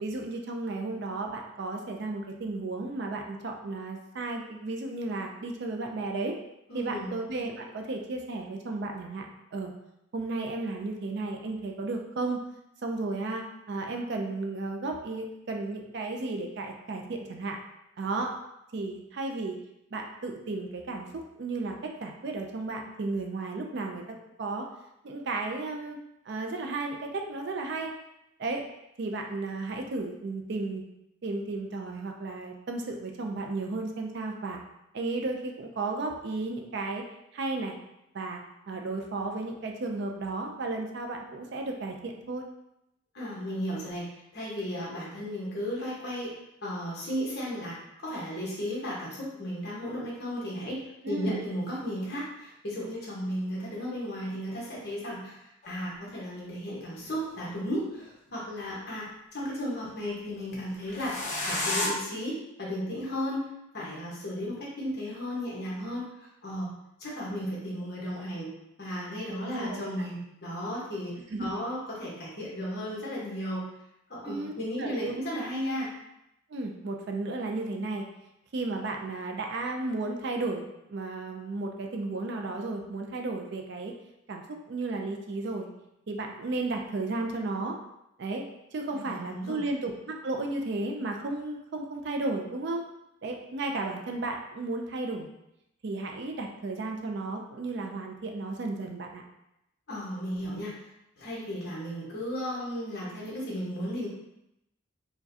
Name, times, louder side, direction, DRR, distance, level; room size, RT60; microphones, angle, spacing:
voice 1, 0.0-6.3 6.7-9.3 9.5-9.7 10.1-12.4 12.8-17.6 18.0-18.3 18.7-19.6 19.9-21.1 21.4-24.0 24.4-24.7 25.0-26.0 26.3-27.9 28.4-28.6 29.0-30.9 31.2-34.6 34.9-37.0 37.3-37.8 38.1-42.4 51.0-51.4 69.3-69.9 71.3-71.5 74.2-75.2 76.5-78.1 78.5-83.9 84.3-85.7 86.1-87.8 88.2-88.4 88.7-92.8 93.2-95.3 95.8-99.2, right 3 dB, 55° right, 2 dB, 0.4 m, -34 dB
voice 2, 6.7-7.1 43.1-44.0 44.3-46.3 46.6-50.8 51.1-59.1 59.3-63.4 63.7-66.7 67.0-68.5 68.8-71.1 71.4-73.7 74.1-75.9 88.9-89.6 99.9-100.8 101.2-104.1, equal, 50° left, -5 dB, 1.1 m, -34 dB
sound 1, 55.6-55.7 57.0-58.0 60.8-61.9, left 2 dB, 35° left, 0.8 m, -32 dB
4.5 x 2.2 x 2.7 m, 0.85 s
head